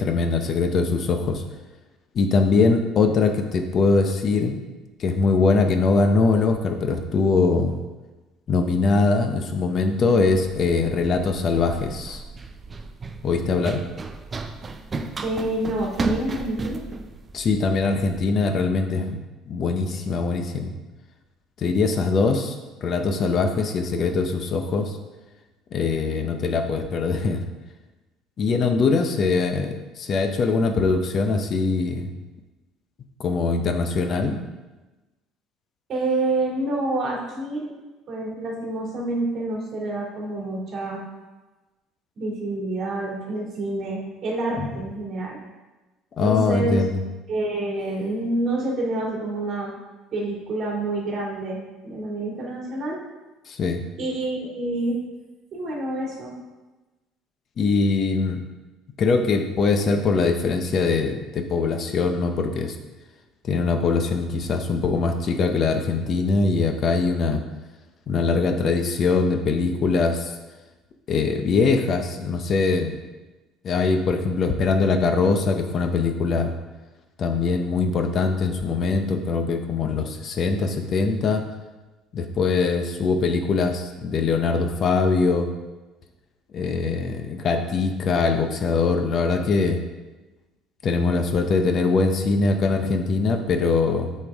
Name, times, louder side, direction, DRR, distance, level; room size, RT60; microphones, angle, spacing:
voice 1, 0.0-1.4 2.1-4.6 5.0-7.8 8.5-12.2 13.2-13.8 17.3-19.2 19.5-20.7 21.6-22.5 22.8-25.0 25.7-27.4 28.4-32.1 33.2-34.4 44.6-44.7 46.2-47.0 53.5-53.8 57.6-58.4 59.0-62.7 63.4-67.4 68.1-70.3 71.1-73.0 73.6-76.5 77.2-81.4 82.1-85.5 86.5-89.8 90.8-94.2, left 4 dB, 40° left, 6 dB, 0.7 m, -22 dB
Run, 10.3-18.2, right 3 dB, 20° right, 0.5 m, -34 dB
voice 2, 15.2-16.8 35.9-37.7 38.1-41.0 42.2-45.4 46.2-46.9 47.3-49.7 50.1-53.0 54.0-55.0 55.5-56.3, right 2 dB, 40° right, -4 dB, 2.4 m, -27 dB
8.4 x 4.5 x 3.5 m, 1.1 s
cardioid pair, 140°, 0 cm